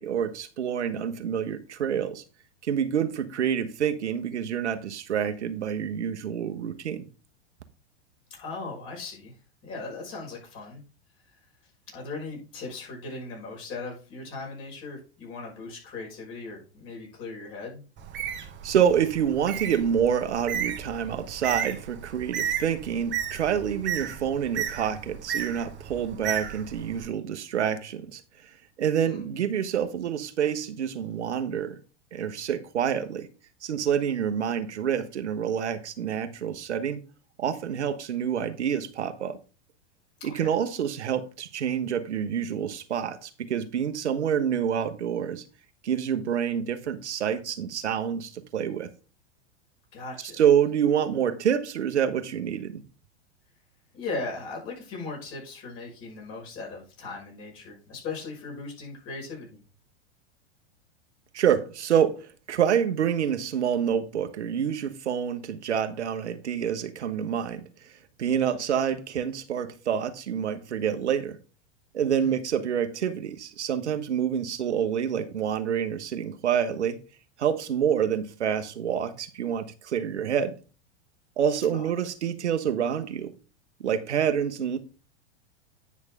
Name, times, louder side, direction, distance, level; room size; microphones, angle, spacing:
voice 1, 0.0-2.2 2.6-7.1 18.6-28.2 28.8-31.8 32.1-33.3 33.6-37.0 37.4-39.4 40.2-45.4 45.8-48.9 50.4-52.8 61.3-67.7 68.2-71.4 71.9-77.0 77.4-80.6 81.4-83.3 83.8-84.8, right 8 dB, 85° right, 1.3 m, -27 dB
voice 2, 8.4-9.4 9.6-10.8 11.9-17.8 29.0-29.2 40.2-40.5 49.9-50.4 53.9-59.6 72.2-72.4 81.7-81.9, left 3 dB, 40° left, 5.5 m, -38 dB
Bird, 18.0-27.1, right 9 dB, 35° right, 1.6 m, -34 dB
9.8 x 6.4 x 3.6 m
hypercardioid pair, 105°, 34 cm